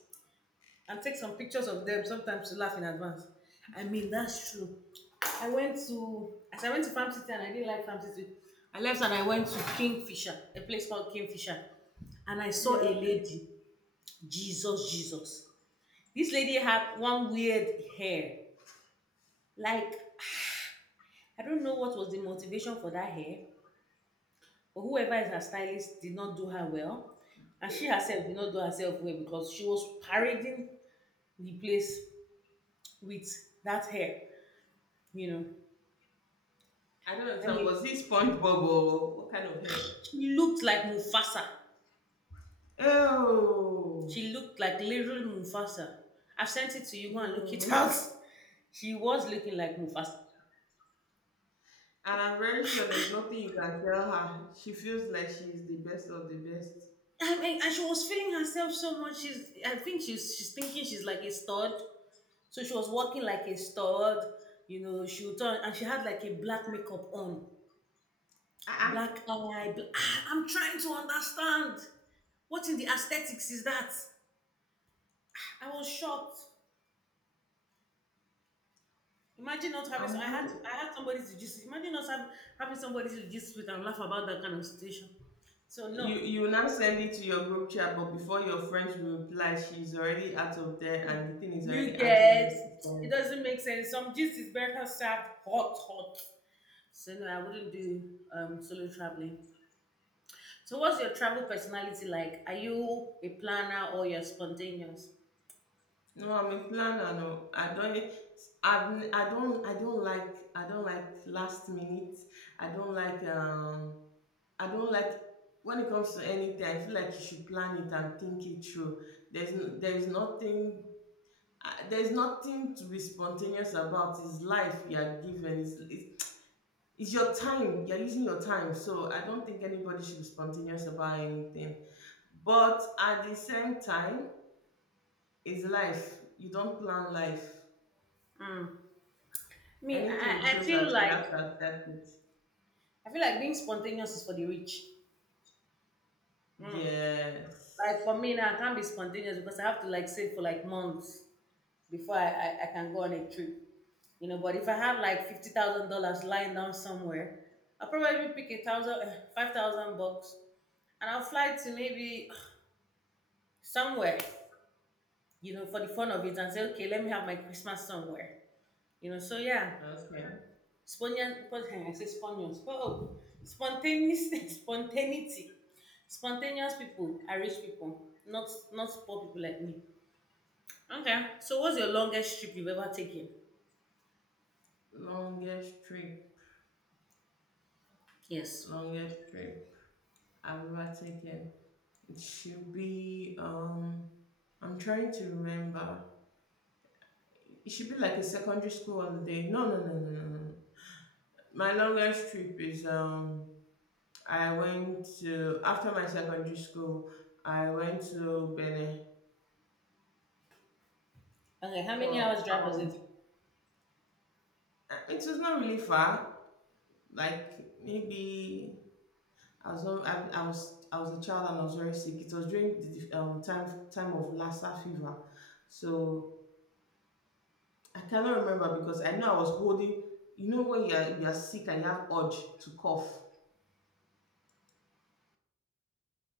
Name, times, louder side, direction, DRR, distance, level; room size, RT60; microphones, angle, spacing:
voice 1, 0.9-3.2 3.7-4.7 5.2-8.3 8.7-11.6 12.3-13.4 14.2-15.4 16.1-18.3 19.6-20.7 21.4-23.4 24.8-27.0 27.6-30.7 31.4-32.0 33.0-33.4 33.6-34.2 35.1-35.5 37.4-37.7 39.6-41.5 44.1-45.9 46.4-48.5 48.7-50.1 52.6-53.1 57.2-61.8 62.5-64.3 64.7-67.4 68.9-71.9 72.5-74.0 75.3-76.3 79.4-85.1 85.7-86.1 91.0-91.2 91.6-92.6 93.0-96.2 96.7-99.4 100.3-105.1 138.4-138.7 139.8-141.2 143.0-144.8 146.6-146.9 147.8-151.2 151.9-153.5 154.2-157.3 157.8-160.3 161.0-162.5 163.6-164.3 165.4-168.3 169.0-169.8 170.9-173.1 173.4-175.5 175.8-176.0 176.2-178.0 178.3-179.8 180.9-183.3 188.3-188.6 211.6-212.9, equal, ahead, 2 dB, 0.8 m, -34 dB
voice 2, 12.6-13.0 18.7-18.8 27.7-27.8 37.1-39.8 42.8-44.2 47.1-47.8 52.0-56.7 66.7-66.8 68.7-69.0 80.0-80.5 85.9-92.5 92.8-93.1 106.2-108.2 108.6-110.3 110.5-112.1 112.3-113.9 114.6-115.1 115.6-118.9 119.3-120.9 121.6-126.0 127.0-132.1 132.5-134.2 135.4-137.5 139.9-142.0 146.6-147.5 169.8-170.4 184.9-186.1 188.6-189.5 190.4-191.4 192.2-194.0 194.6-196.0 197.6-200.5 200.8-201.0 201.5-203.5 204.2-207.2 207.4-209.0 212.0-212.9 214.9-216.2 217.1-217.4 217.7-218.8 219.6-226.2 227.9-230.0 230.4-233.2, left 2 dB, 70° left, 3 dB, 1.3 m, -33 dB
10.0 x 3.9 x 4.1 m, 0.84 s
head